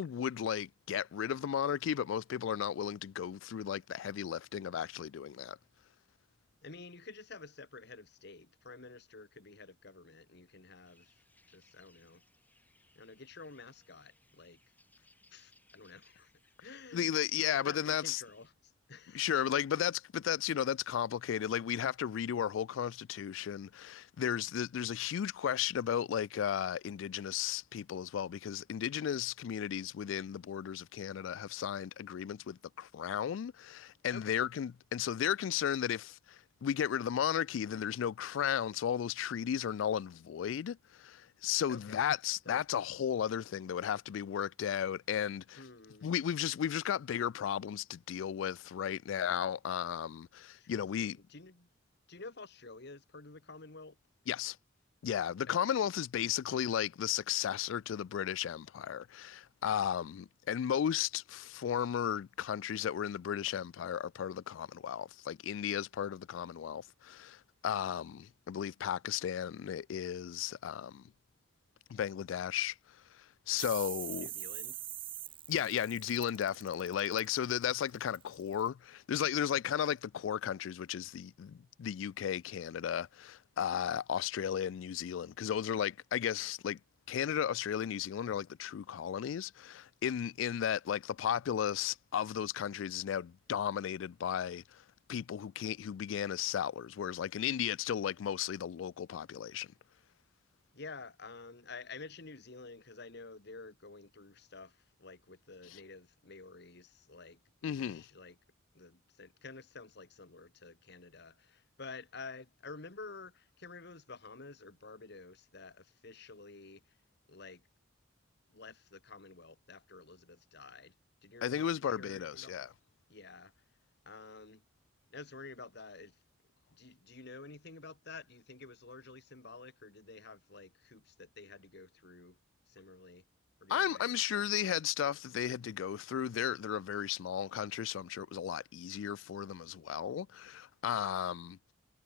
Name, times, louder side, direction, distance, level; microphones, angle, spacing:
voice 1, 0.0-5.6 16.9-18.2 19.1-45.6 46.0-51.2 54.3-54.6 55.0-71.0 71.9-74.3 75.5-86.8 87.1-94.8 95.1-99.7 105.7-105.8 107.6-108.0 121.4-122.7 133.7-141.6, left 9 dB, 85° left, 0.3 m, -34 dB
voice 2, 6.6-11.1 11.5-12.2 12.9-14.6 15.3-16.3 16.6-17.2 17.6-18.5 18.9-19.2 34.1-34.4 41.7-42.0 42.4-42.6 45.6-46.1 50.6-51.7 52.1-54.0 55.5-55.6 74.2-74.8 100.7-108.4 108.7-116.8 117.3-117.6 118.5-120.9 121.2-122.7 123.1-123.5 124.0-124.6 125.1-126.1 126.7-132.4 132.7-133.2 133.6-134.2, left 3 dB, 60° left, 1.7 m, -50 dB
sound 1, 10.8-18.5, left 2 dB, 10° left, 5.9 m, -68 dB
sound 2, 73.6-78.7, right 12 dB, 25° right, 0.3 m, -43 dB
head